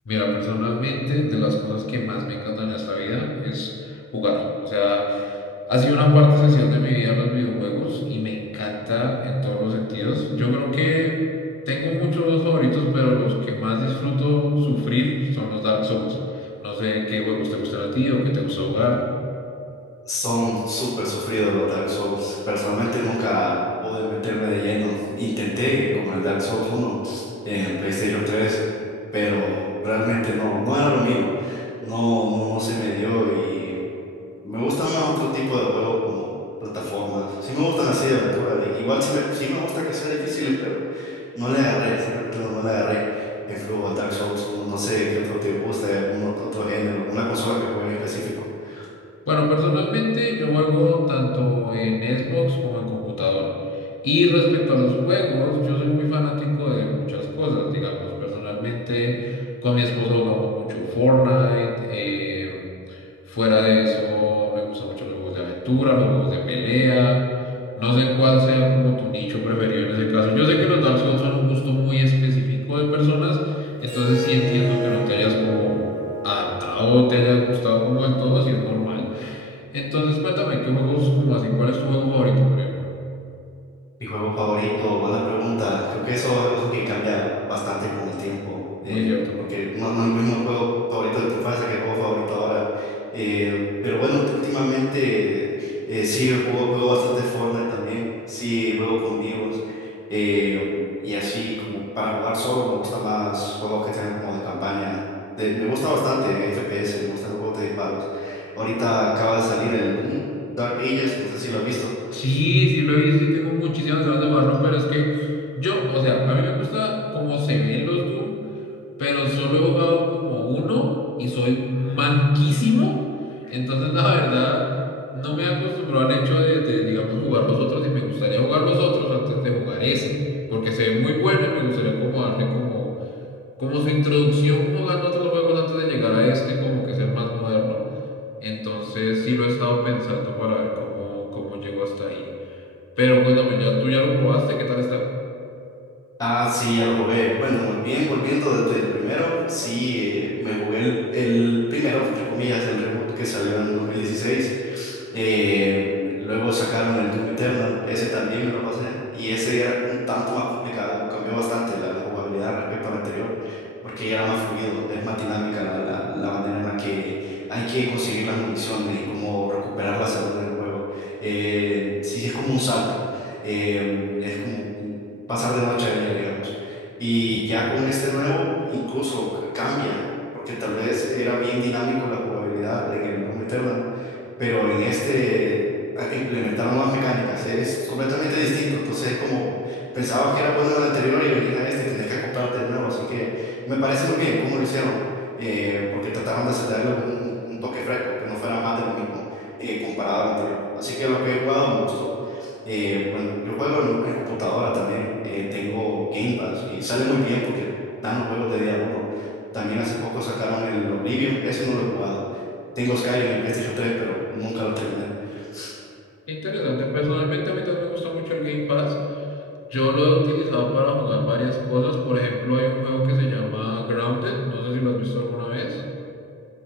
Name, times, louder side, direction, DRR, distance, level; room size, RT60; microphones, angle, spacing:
voice 1, 0.1-5.4 5.7-11.2 11.7-19.1 49.3-63.0 63.3-67.3 67.8-75.9 76.2-82.9 88.9-89.4 112.1-118.4 119.0-120.9 121.2-123.0 123.5-124.7 125.1-130.2 130.5-132.9 133.6-137.8 138.4-142.3 143.0-145.0 216.3-219.0 219.7-225.8, left 2 dB, 70° left, 1 dB, 0.5 m, -21 dB
voice 2, 20.1-28.6 29.1-33.9 34.4-36.3 36.6-48.3 48.6-48.9 84.0-89.1 89.5-105.0 105.4-112.2 146.2-180.0 180.3-185.6 185.9-207.7 208.0-209.3 209.5-212.4 212.8-215.7, left 1 dB, 15° left, -6 dB, 0.8 m, -24 dB
Harp, 73.8-79.0, right 1 dB, 40° right, 0.8 m, -29 dB
4.7 x 3.2 x 3.2 m, 2.6 s
head